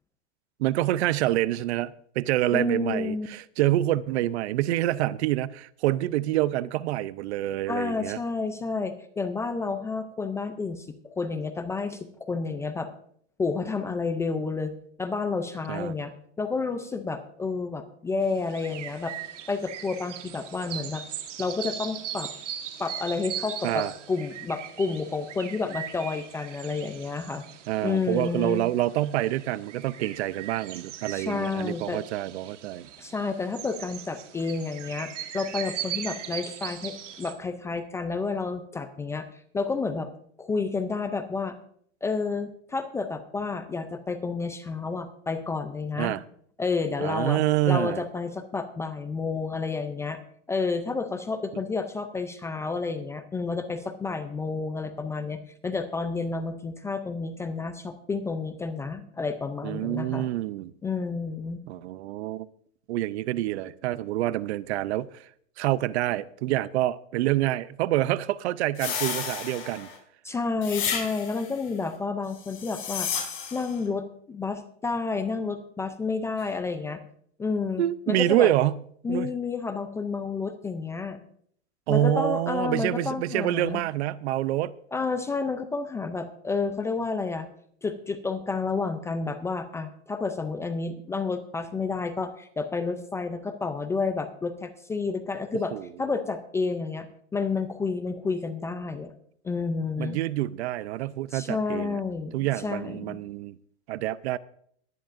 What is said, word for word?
มันก็ค่อนข้าง challenge นะฮะไปเจออะไรอืใหม่มๆเจอผู้คนใหม่ๆไม่ใช่แค่สถานที่นะคนที่ไปเที่ยวกันก็ใหม่หมดเลยอ่าอะไรอย่างเงี้ยใช่ใช่อย่างบ้านเราห้าคนบ้านอื่นสิบคนอย่างเงี้ยแต่บ้านสิบคนอย่างเงี้ยแบบโหเขาทำอะไรเร็วเลยแล้วบ้านเราช้าอย่างเงี้ยอ่าเราก็รู้สึกแบบเออแบบแย่อะไรอย่างเงี้ยแบบไปกับทัวร์บางทีแบบว่าเหมือนแบบเราก็จะต้องปรับปรับอะไรให้เข้ากับแบบกอ่าลุ่มแบบกลุ่มของคนที่แบบมาจอยกันอะไรอย่างเงี้ยค่ะอ่าอืมเพราะว่าเราเราเราต้องไปด้วยกันมันก็ต้องเกรงใจกันบ้างมันอะไรอใช่ย่างเงี้ยอันนี้พอแต่ เข้าใจพอเข้าใจใช่แต่ถ้าเปิดการจัดเองอย่างเงี้ยเราไปกับคนที่แบบไลฟ์สไตล์แบบคล้ายๆกันแล้วเวลาเราจัดอย่างเงี้ยเราก็เหมือนแบบคุยกันได้แบบว่าเออถ้าเผื่อแบบว่าอยากจะไปตรงเนี้ยเช้าอ่ะไปก่อนเลยนะอ่าเออเดี๋ยวอ่เราอ่ะเราาจะไปสักแบบบ่ายโมงอะไรอย่างเงี้ยเออถ้าเผื่อเขาชอบเป็นคนที่แบบชอบไปเช้าอะไรอย่างเงี้ยอืมเราจะไปสักบ่ายโมงอะไรประมาณเนี้ยแล้วเดี๋ยวตอนเย็นเรามากินข้าวตรงนี้กันนะช้อปปิ้งตรงนี้กันนะอะไรประมาอืณนั้นนะคะอืมมอ๋ออูอย่างนี้ก็ดีเลยถ้าสมมุติว่าดำเนินการแล้วเข้ากันได้ทุกอย่างก็เป็นเรื่องง่ายเพราะเบอร์เขาเขาเข้าใจกันคุยภาษาเดียวกันใช่ใช่แล้วมันก็มีแบบว่าบางคนที่แบบว่านั่งรถบัสได้นั่งรถบัสไม่ได้อะไรอย่างเงี้ยอืมมันก็จะแบบมีด้วยเหรอมีด้วยมีค่ะบางคนเมารถอย่างเงี้ยอ๋อมันก็ต้องอ่าไม่ใช่ไม่ใช่มันก็ต้องหา ไม่ใช่ว่าเรื่องมากนะเมารถอ่าใช่มันก็ต้องหาแบบเออเขาเรียกว่าอะไรอะจุดจุดตรงกลางระหว่างกันแบบว่าอ่ะถ้าเกิดสมมติอันนี้นั่งรถบัสไม่ได้ก็เดี๋ยวไปรถไฟแล้วก็ต่อด้วยแบบรถแท็กซี่หรือกันก็คือโอ้โหแบบถ้าเกิดจัดเองอย่างเงี้ยมันมันคุยมันคุยกันได้อ่ะอืมมันยืดหยุ่นได้เนาะถ้าคุถ้าใชจัดเองอะ่ทุกอย่างใช่ มันมันอะแดปได้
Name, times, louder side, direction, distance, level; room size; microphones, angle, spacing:
voice 1, 0.6-8.2 15.7-16.0 23.6-23.9 27.7-32.9 46.0-46.2 47.0-48.0 59.6-60.7 61.7-62.5 62.9-65.3 65.6-69.9 77.8-78.7 79.1-79.3 81.9-84.7 95.7-95.9 100.0-102.0 102.3-103.6 103.9-104.4, right 15 dB, 65° right, 0.6 m, -27 dB
voice 2, 2.5-3.3 7.7-12.9 13.4-16.1 16.4-19.1 19.5-21.0 21.4-22.3 22.8-27.4 27.8-28.6 31.1-32.0 33.0-40.1 40.4-41.6 42.0-46.1 46.6-47.4 47.7-50.2 50.5-55.4 55.6-60.2 60.8-61.6 70.2-73.1 73.5-77.0 77.4-78.5 79.0-81.2 81.9-83.8 84.9-87.5 87.8-95.7 96.0-97.1 97.3-99.1 99.4-100.2 101.3-103.2, left 4 dB, 10° left, 0.3 m, -30 dB
sound 1, 18.2-37.3, right 10 dB, 90° right, 1.5 m, -39 dB
sound 2, 68.8-70.0 70.6-71.5 72.5-73.7, left 7 dB, 35° left, 5.2 m, -32 dB
21.5 x 10.0 x 2.5 m
supercardioid pair, 140°, 35 cm